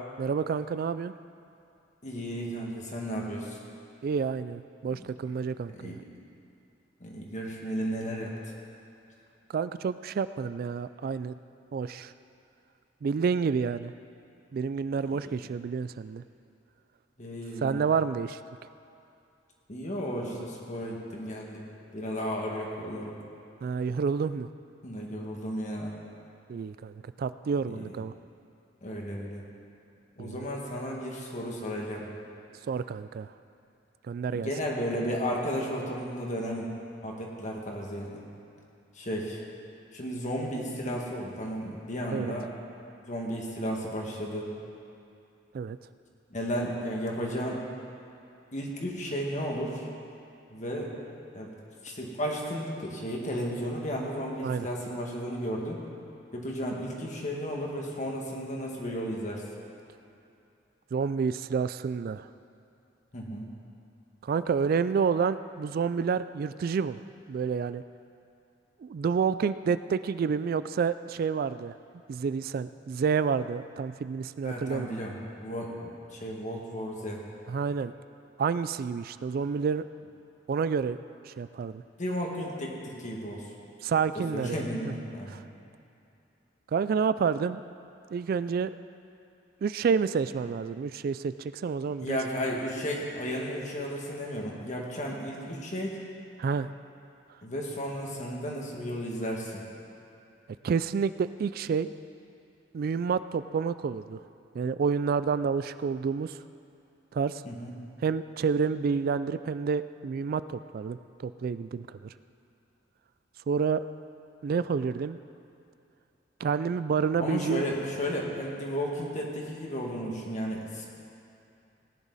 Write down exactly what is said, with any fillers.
Merhaba kanka, ne yapıyorsun? İyi kanka sen ne yapıyorsun? İyi, aynı. Boş takılmaca kanka. İyi, iyi görüşmeli neler yaptın? Kanka çok bir şey yapmadım ya. Aynı. Boş. Bildiğin gibi yani. Benim günler boş geçiyor, biliyorsun sen de. Sende var İyi, mı değişiklik? iyi o işte spora gittim geldim. Biraz ağır yoruldum. Ha, yoruldun mu? Ne yoruldum ya. İyi kanka. Tatlı yorgunluk İyi, ama. öyle öyle. O İyi. zaman sana bir soru soracağım. Sor kanka. Gönder gelsin. Genel böyle bir arkadaş ortamında dönen muhabbetler tarzıydı. Şey, şimdi zombi istilası oldu tamam mı? Bir Evet. anda zombi istilası başladı. Evet. Neler e, yapacağım? İlk üç şey ne olur? Ve e, işte açtım şeyi televizyonu bir anda zombi Aynen. istilasının başladığını gördüm. Yapacağım ilk üç şey ne olur ve sonrasında nasıl bir yol izlersin? Zombi istilasında. Hı hı. Kanka, önemli olan bu zombiler yırtıcı mı? Böyle yani. The Walking Dead'teki gibi mi, yoksa şey vardı. İzlediysen Z vardı. Tam filmin ismini Evet tamam hatırlayamadım. biliyorum. What, şey World War Z. Aynen. Hangisi gibi işte. O zombilerin ona göre şey yapardım. The Walking Dead'teki gibi olsun. Çok da Sakinler. söylemiyorum. Kanka, ne yapardım? İlk önce üç şey mi seçmem lazım? Üç şey seçeceksem o zaman Ya mesela. hayır bir şey ayarını bir şey alırsın demiyorum. Yapacağım ilk üç şey Ha. ve sonrasında nasıl bir yol izlersin? Ya kesinlikle ilk şey mühimmat toplamak olurdu. Yani oyunlardan da alışık olduğumuz tarz. Hı hı. Hem çevremi bilgilendirip hem de mühimmat toplardım. Toplayabildiğim kadar. Sonra ne yapabilirdim? Kendimi Ama barınabileceğim. şöyle şöyle The Walking Dead'teki gibi olduğunu düşün yani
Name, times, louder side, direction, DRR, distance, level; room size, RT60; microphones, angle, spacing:
voice 1, 0.2-1.1 4.0-6.0 9.5-11.3 11.7-12.1 13.0-13.9 14.5-16.2 17.6-18.4 23.6-24.5 26.5-28.1 30.2-30.4 32.7-33.3 34.1-34.5 42.1-42.3 45.5-45.8 54.4-54.7 60.9-62.3 64.2-67.0 67.3-67.8 68.8-71.8 72.1-74.9 77.5-77.9 78.4-79.8 80.5-81.0 81.3-81.8 83.8-84.6 85.3-85.4 86.7-87.6 88.1-88.7 89.6-92.2 96.4-96.7 100.6-101.9 102.7-104.2 104.5-106.4 107.1-107.4 108.0-111.9 113.5-113.8 114.4-115.2 116.4-117.6, right 6 dB, 55° right, 13 dB, 0.3 m, -29 dB
voice 2, 2.0-3.6 4.9-5.1 5.7-6.0 7.0-8.3 15.0-15.5 17.2-17.8 19.7-21.6 21.9-23.1 24.8-26.0 27.7-27.9 28.8-29.4 30.2-32.1 34.3-36.7 37.0-38.2 38.9-39.4 39.9-42.5 43.1-44.5 46.3-47.6 48.5-49.9 50.5-50.9 51.3-51.5 51.8-55.8 56.3-59.4 63.1-63.5 74.4-77.2 82.0-83.4 84.2-85.4 92.0-96.0 97.4-99.6 107.4-107.7 117.2-120.8, equal, 40° left, -1 dB, 1.9 m, -34 dB
18.5 x 10.5 x 4.1 m, 2.6 s
head